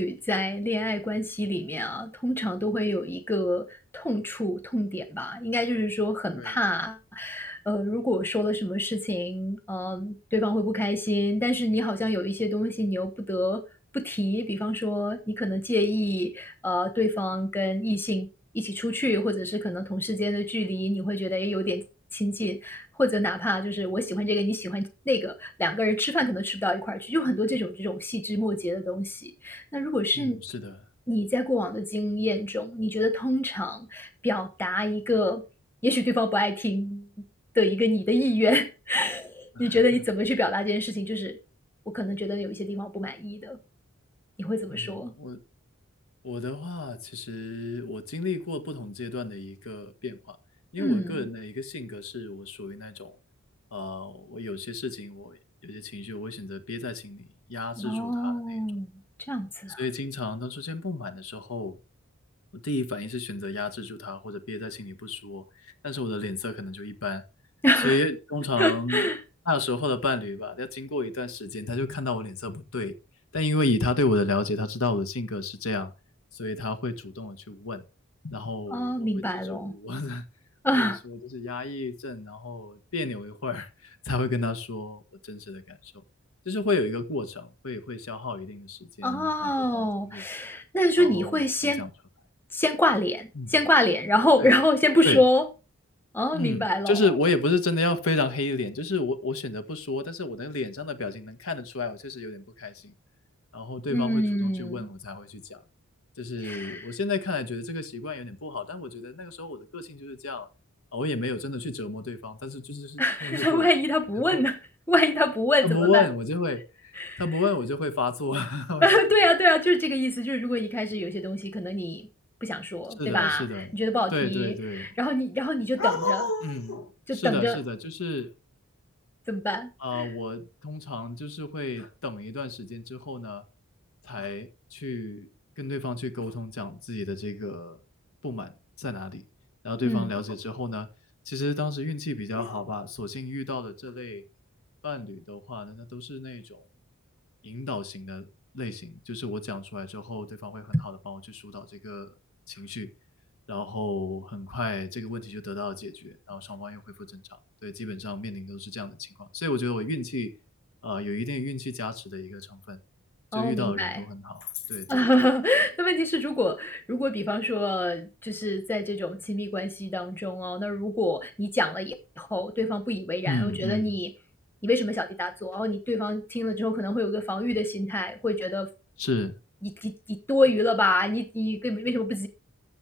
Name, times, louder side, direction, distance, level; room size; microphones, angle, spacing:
voice 1, 0.0-3.7 3.9-13.6 13.9-18.3 18.5-21.8 22.1-30.4 31.1-35.4 35.8-37.1 37.5-41.4 41.9-43.6 44.4-45.1 50.8-51.3 57.8-58.9 59.3-59.8 67.6-68.0 68.6-69.2 78.7-79.7 80.6-81.0 89.0-91.8 92.5-95.4 96.1-96.9 103.9-104.9 106.4-106.9 113.0-114.6 114.9-116.0 117.0-117.2 118.8-122.0 122.4-126.2 127.1-127.6 129.3-130.1 139.8-140.1 163.3-164.0 164.9-174.1 174.6-178.7 179.8-179.9 180.3-182.3, left 1 dB, 10° left, 1.2 m, -26 dB
voice 2, 30.1-30.8 39.5-39.8 44.7-45.4 46.2-50.4 50.7-53.1 53.7-58.4 59.8-61.8 62.5-67.2 67.8-69.1 69.5-72.9 73.3-75.9 76.3-77.8 78.2-80.2 80.7-86.0 86.4-90.2 91.0-91.9 93.3-93.5 94.4-94.6 95.0-95.2 96.3-102.9 103.5-105.6 106.2-110.5 110.9-113.7 114.3-114.4 115.6-118.9 123.0-123.8 124.1-124.8 125.7-128.3 129.8-133.4 134.0-135.3 135.6-137.8 138.2-138.5 138.8-139.2 139.6-140.9 141.2-144.2 144.8-146.6 147.4-148.3 148.5-152.1 152.5-152.9 153.5-156.8 157.1-157.2 157.6-160.3 160.8-162.8 163.3-165.3 173.2-173.9 179.0-179.3, left 3 dB, 75° left, 1.7 m, -31 dB
14.0 x 7.4 x 3.5 m
head